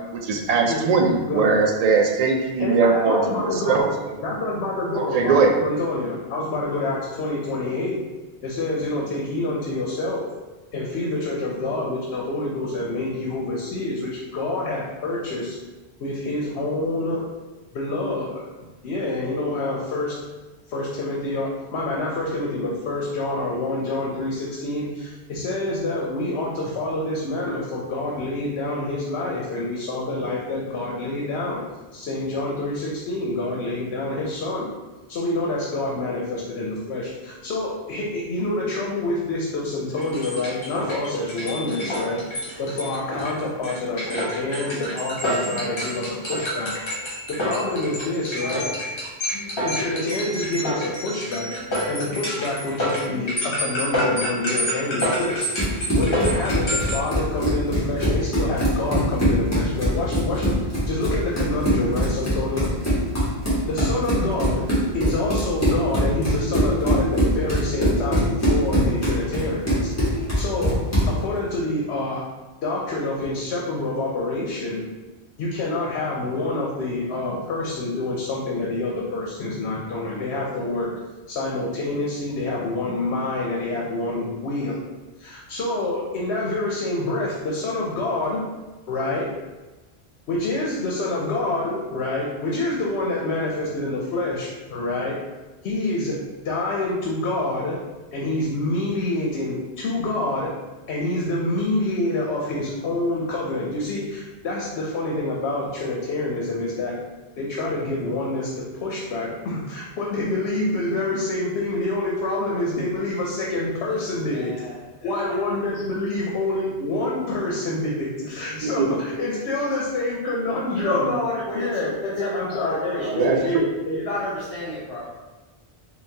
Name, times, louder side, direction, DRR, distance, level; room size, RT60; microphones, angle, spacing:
voice 1, 0.1-3.9 5.0-5.5 118.8-118.9 123.0-123.4, right 4 dB, 60° right, 2 dB, 0.4 m, -20 dB
voice 2, 2.6-3.9 4.2-8.0 8.4-10.2 10.7-15.5 16.0-17.2 17.7-18.5 18.8-20.2 20.7-31.6 31.9-34.7 35.1-42.2 42.6-48.7 49.6-51.5 51.9-62.7 63.7-64.7 64.9-69.9 70.4-70.8 71.1-72.2 72.6-74.9 75.4-81.0 81.3-84.8 85.2-88.4 88.9-89.3 90.3-95.2 95.6-97.8 98.1-100.5 100.9-106.9 107.4-108.5 108.8-114.5 115.0-121.2 121.5-124.0, left 2 dB, 75° left, -3 dB, 0.9 m, -27 dB
sound 1, 40.0-57.0, equal, 60° left, 1.2 m, -28 dB
Run, 55.4-71.2, equal, 15° left, 1.2 m, -22 dB
voice 3, 113.9-115.1 120.7-123.5 123.9-125.2, left 2 dB, 40° left, -7 dB, 0.6 m, -30 dB
4.0 x 2.3 x 3.3 m, 1.2 s
omnidirectional pair, 1.1 m